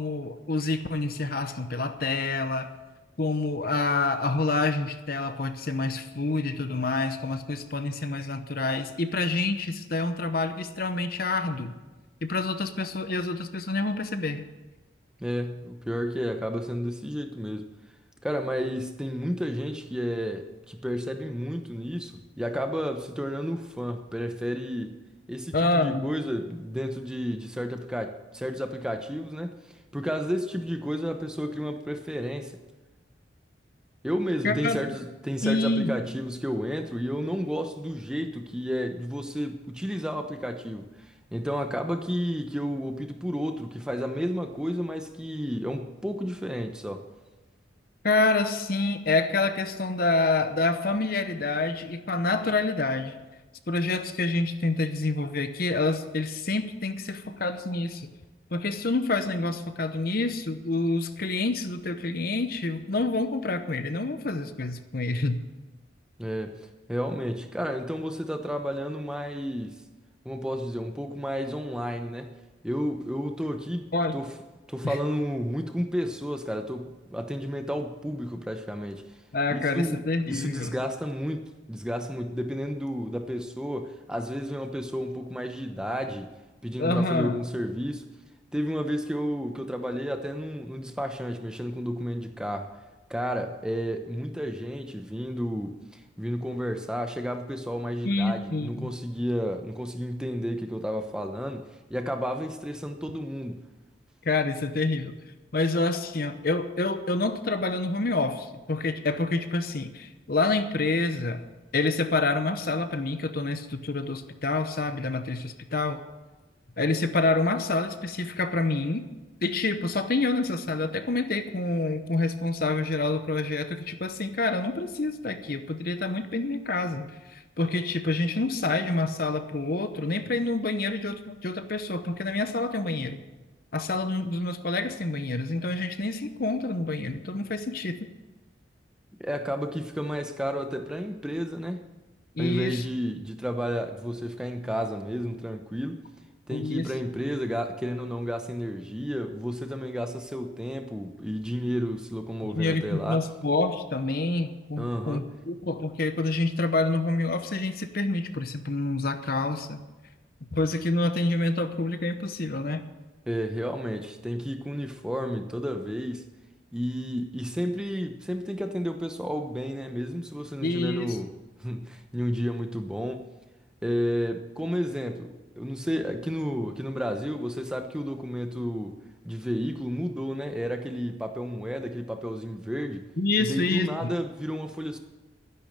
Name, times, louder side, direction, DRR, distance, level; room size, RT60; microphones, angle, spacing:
voice 1, 0.0-2.7 3.2-11.7 12.2-14.4 25.5-26.1 34.4-34.8 35.4-35.9 48.0-53.2 53.7-58.1 58.5-65.4 73.9-74.2 74.8-75.0 79.3-80.8 86.8-87.4 98.0-98.9 104.2-105.2 105.5-111.4 111.7-116.0 116.8-119.1 119.4-133.2 133.7-138.1 142.4-142.8 146.5-146.9 152.5-159.8 160.5-162.9 170.6-171.2 183.2-184.1, left 3 dB, 50° left, 10 dB, 0.8 m, -27 dB
voice 2, 15.2-17.7 18.2-24.9 25.3-29.5 29.9-32.6 34.0-40.8 41.3-47.0 66.2-66.6 66.9-69.8 70.2-72.3 72.6-73.8 74.1-74.3 74.7-79.0 79.5-86.3 86.6-88.1 88.5-92.7 93.1-101.6 101.9-103.6 139.2-141.8 142.4-146.0 146.5-153.2 154.8-155.3 163.3-166.2 166.7-171.3 171.6-173.3 173.8-178.9 179.2-183.1 183.4-185.0, equal, 5° right, 6 dB, 0.8 m, -31 dB
12.5 x 10.5 x 6.6 m, 1.2 s
head